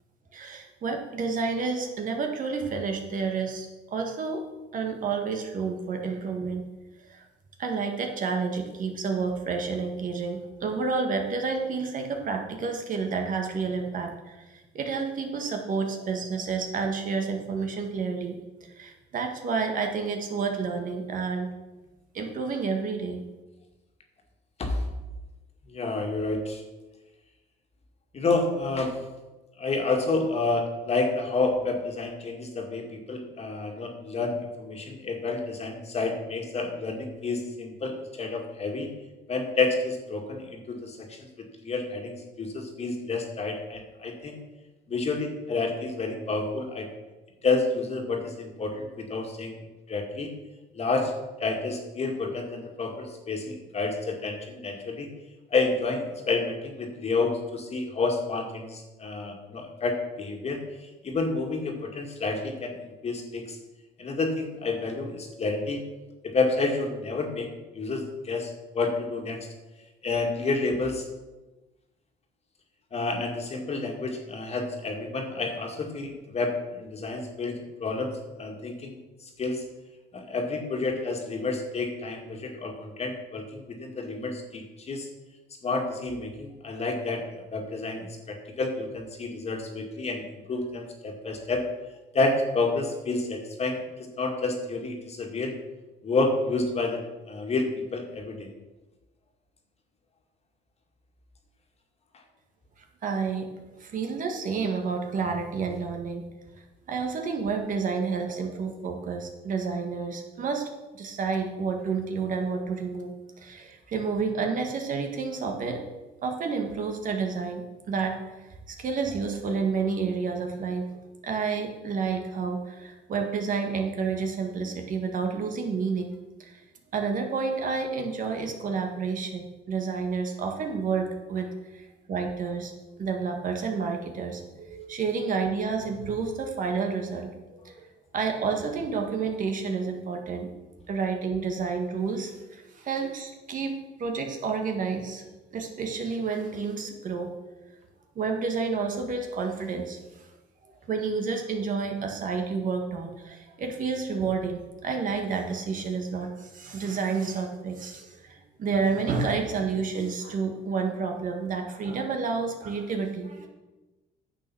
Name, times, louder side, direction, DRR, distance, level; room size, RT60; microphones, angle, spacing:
voice 1, 0.3-4.4 4.7-6.7 7.0-7.2 7.6-21.5 22.1-23.2 103.0-103.5 103.8-106.3 106.9-110.7 110.9-115.9 116.2-126.1 126.4-126.6 126.9-132.7 133.0-137.9 138.1-140.5 140.9-145.2 145.5-147.3 148.2-150.3 150.9-163.5, right 5 dB, 50° right, 3 dB, 1.9 m, -30 dB
voice 2, 25.7-26.6 28.1-29.0 29.6-38.9 39.3-41.3 41.6-44.4 44.9-46.9 47.4-49.5 49.9-50.3 50.7-51.1 51.4-55.1 55.5-62.8 63.0-63.6 64.0-65.8 66.2-67.5 67.7-69.5 70.0-71.0 72.9-79.0 79.4-79.6 80.1-85.1 85.6-91.6 92.1-95.5 96.0-98.5, left 3 dB, 40° left, 3 dB, 2.1 m, -29 dB
10.0 x 7.1 x 6.2 m, 1.1 s
cardioid pair, 110°, 17 cm